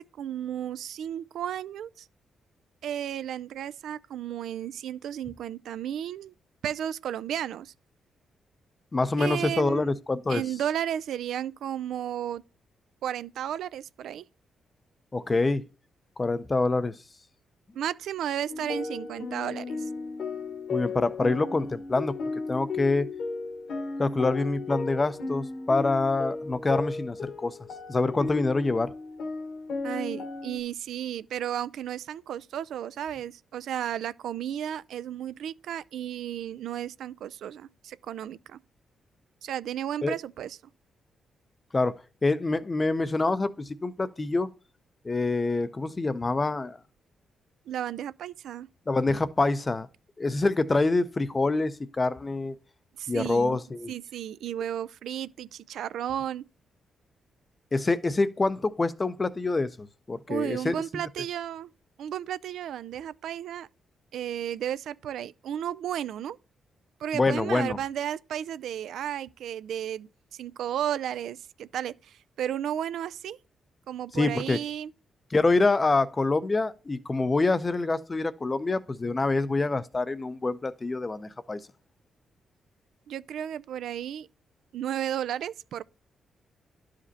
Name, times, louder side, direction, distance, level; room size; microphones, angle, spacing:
voice 1, 0.0-2.1 2.8-6.3 6.6-7.7 9.2-9.9 10.3-12.4 13.0-14.2 17.7-19.9 29.8-38.6 39.4-40.6 47.7-48.7 53.0-53.6 53.9-56.4 60.3-61.7 62.0-63.7 64.1-66.4 67.0-73.4 73.9-74.9 83.1-84.3 84.7-85.8, right 10 dB, 80° right, 0.3 m, -33 dB
voice 2, 8.9-10.4 15.1-15.6 16.2-17.0 20.7-22.1 22.5-23.1 24.0-27.6 27.9-28.9 40.0-40.1 41.7-41.9 42.2-44.5 45.0-46.8 48.9-49.9 50.2-52.5 53.1-53.9 57.7-61.0 67.1-67.8 74.1-74.6 75.3-81.6, left 3 dB, 20° left, 0.5 m, -26 dB
sad rpg-town background, 18.5-30.6, left 3 dB, 55° left, 1.2 m, -35 dB
12.0 x 5.0 x 2.7 m
wide cardioid pair, 160°, 0 cm